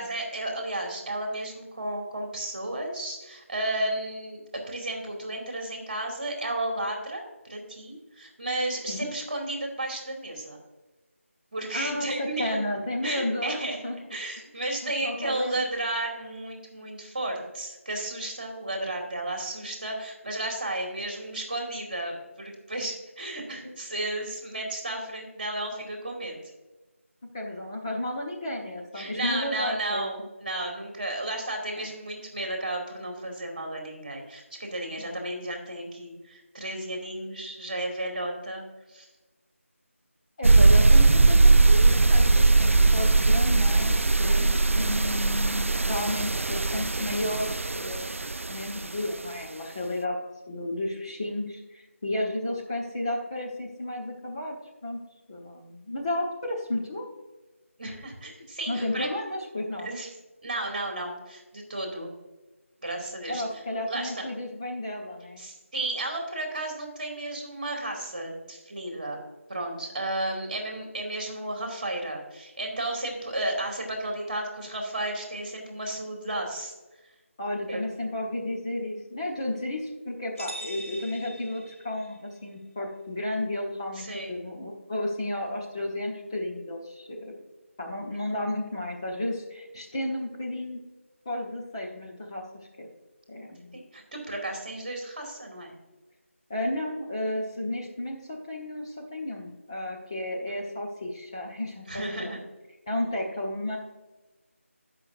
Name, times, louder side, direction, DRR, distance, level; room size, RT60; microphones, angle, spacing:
voice 1, 0.0-4.4 4.7-7.2 7.5-10.6 11.5-12.6 13.0-13.8 14.1-26.4 28.9-38.6 38.9-39.1 57.8-59.1 59.8-60.1 60.4-62.1 62.8-63.4 63.9-64.2 65.4-69.2 69.5-76.7 77.7-77.8 83.9-84.3 93.7-95.7 101.9-102.4, right 1 dB, 35° right, 1 dB, 2.3 m, -33 dB
voice 2, 11.7-14.0 14.8-15.6 27.3-30.3 31.8-31.9 35.0-35.2 40.4-48.2 48.5-50.2 50.5-54.6 54.8-55.0 55.3-57.1 58.7-59.9 63.3-65.4 77.4-87.3 87.8-90.8 91.2-92.4 92.8-92.9 93.3-93.8 96.5-102.3 102.9-103.8, left 1 dB, 20° left, -4 dB, 1.0 m, -32 dB
sound 1, 40.4-48.9, right 3 dB, 65° right, 0.3 m, -20 dB
sound 2, 80.4-82.2, equal, 90° left, 2.8 m, -41 dB
17.0 x 5.8 x 2.5 m, 1.1 s
figure-of-eight pair, 165°, 8 cm